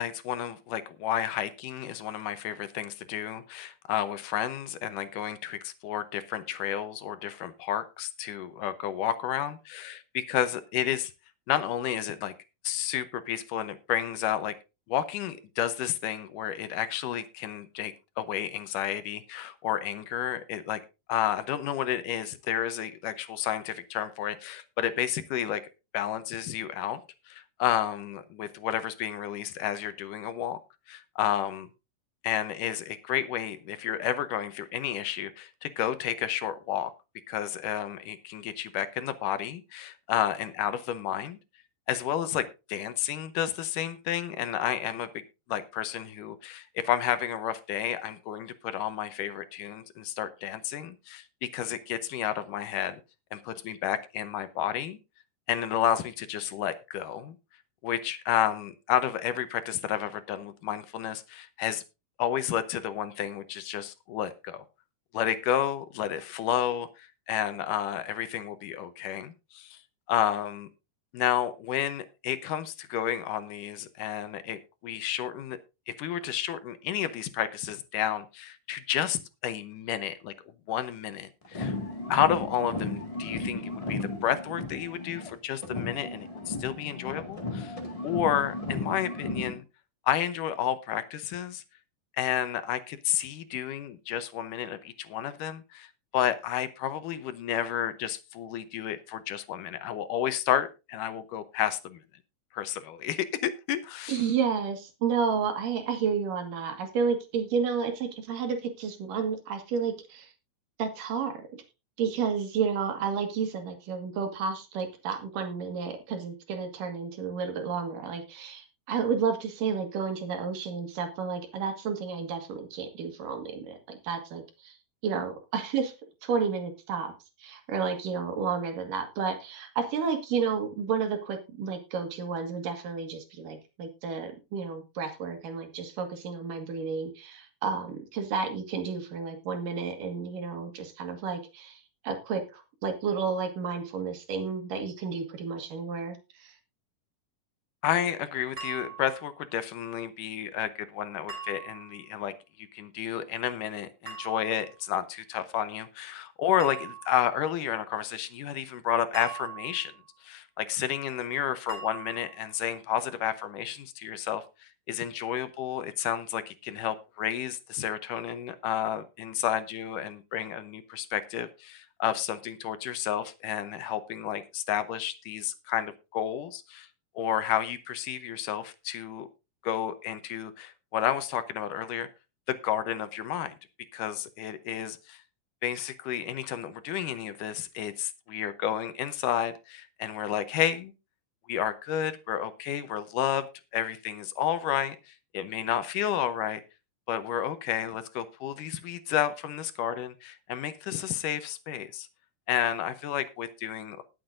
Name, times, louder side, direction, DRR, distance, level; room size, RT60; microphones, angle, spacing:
voice 1, 0.0-11.1 11.5-12.3 12.6-14.6 14.9-20.8 21.1-25.6 25.9-27.0 27.3-30.6 30.9-31.7 32.2-36.9 37.3-41.4 41.9-45.1 45.5-53.0 53.3-55.0 55.5-57.4 57.8-61.8 62.2-64.6 65.1-69.8 70.1-70.7 71.1-75.6 75.9-80.3 80.7-81.8 82.1-87.8 88.0-89.6 90.1-91.6 92.2-102.0 102.5-104.2 147.8-159.9 160.2-176.9 177.2-179.3 179.6-182.1 182.5-183.6 183.9-185.2 185.6-190.9 191.5-193.5 193.7-196.6 197.1-202.1 202.5-204.0, left 11 dB, 80° left, 12 dB, 2.3 m, -31 dB
sound 1, 81.4-85.3 85.6-89.6, left 2 dB, 15° left, 1.1 m, -35 dB
voice 2, 104.1-110.3 110.8-111.6 112.0-124.8 125.0-125.9 126.2-127.1 127.4-146.6, right 6 dB, 75° right, 5 dB, 3.4 m, -31 dB
sound 2, 148.6-149.3 151.3-152.0 154.1-154.7 156.6-157.3 159.1-160.0 161.7-162.4, right 6 dB, 20° right, 7.5 m, -41 dB
20.0 x 7.9 x 2.6 m, 0.28 s
omnidirectional pair, 3.8 m